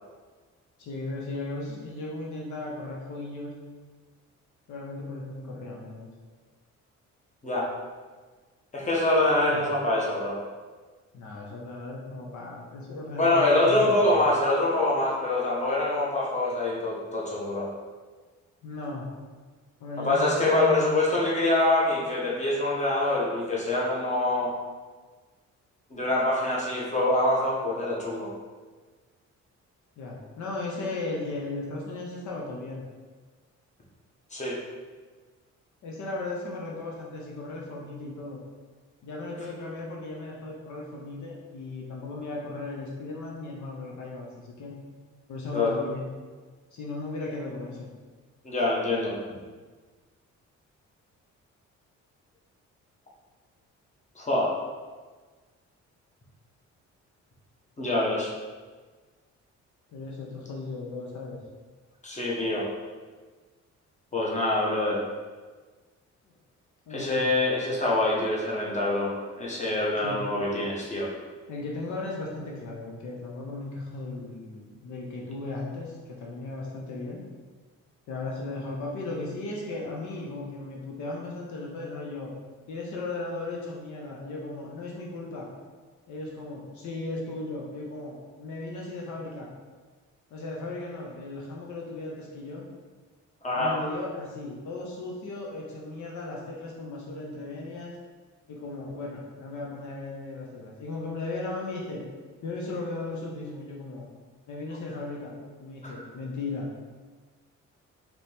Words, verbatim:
Sí, o sea, si lo que pasa es que yo como intentaba correr jueguillos, realmente por eso corría menos. Ya. Es que ese ordenador no está para eso, bro. No, ese ordenador es como para... Ese ordenador bueno, el otro un poco más, el otro un poco más, pero tampoco era como para juegos ahí tochos, bro. No. Lo que pasa es que para el presupuesto que quería aquí, que te pilles un ordenador y que sea como de una página así, flow abajo, pues era chungo. Ya. No, ese, el de Estados Unidos estaba todo bien. Sí. Ese la verdad es que me rentó bastante, si correr el Fortnite y todo. Ya me lo tuve que cambiar porque ya me dejó de correr el Fortnite y tampoco me iba a correr el Spider-Man ni el Marvel Rivals, así que por eso claro. Me lo bien. Si no, me hubiera quedado con eso. Ya, entiendo. Fua. Ya ves. Pero eso, esto es jodido, ¿sabes? Sí, tío. Pues nada, brother. Ese, ese está guay, tío, ese rentable. Ese ordenador nuevo que tienes, tío. El que tengo ahora es bastante claro, aunque tampoco me encajo del, del que tuve antes, que también iba bastante bien. Que ahora se lo dejo al papi. Lo que sí es que a mí, como que me puteaban bastante los padres, rollo. Tienes el ordenador hecho mierda. Yo como, no es mi culpa. Ellos como, sí, es tuyo. Yo como, me vino así de fábrica. O sea, de fábrica no, el jambo que lo tuve antes que yo. Ah. Me dio así, todo sucio, hecho mierda, las teclas con basura entre medias. Y como, bueno, no me voy a poner las teclas. Y como que me le ve a la mamá y dice, tienes el ordenador sucio. Y yo como, me vino así de fábrica. Y me dice, mentira.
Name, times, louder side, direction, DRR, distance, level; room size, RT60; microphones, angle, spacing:
voice 1, 0.8-3.6 4.7-6.1 9.5-9.6 11.1-14.2 18.6-19.1 19.8-21.4 30.0-32.8 35.8-38.4 39.0-44.8 45.3-46.0 46.7-47.9 59.9-61.4 66.9-67.3 70.0-70.2 71.5-77.2 78.1-82.3 82.7-85.5 86.1-89.5 90.3-92.7 93.6-97.9 98.5-102.0 102.4-104.0 104.5-105.3 105.6-106.7, left 2 dB, 70° left, -2 dB, 0.8 m, -36 dB
voice 2, 8.7-10.4 13.2-17.7 20.0-24.5 25.9-28.3 34.3-34.6 45.5-45.7 48.4-49.2 54.1-54.5 57.8-58.3 62.0-62.7 64.1-65.0 66.9-69.1 69.4-71.1 93.4-93.8 105.8-106.0, left 2 dB, 25° left, -4 dB, 1.1 m, -25 dB
4.1 x 3.1 x 3.4 m, 1.4 s
cardioid pair, 90°, 30 cm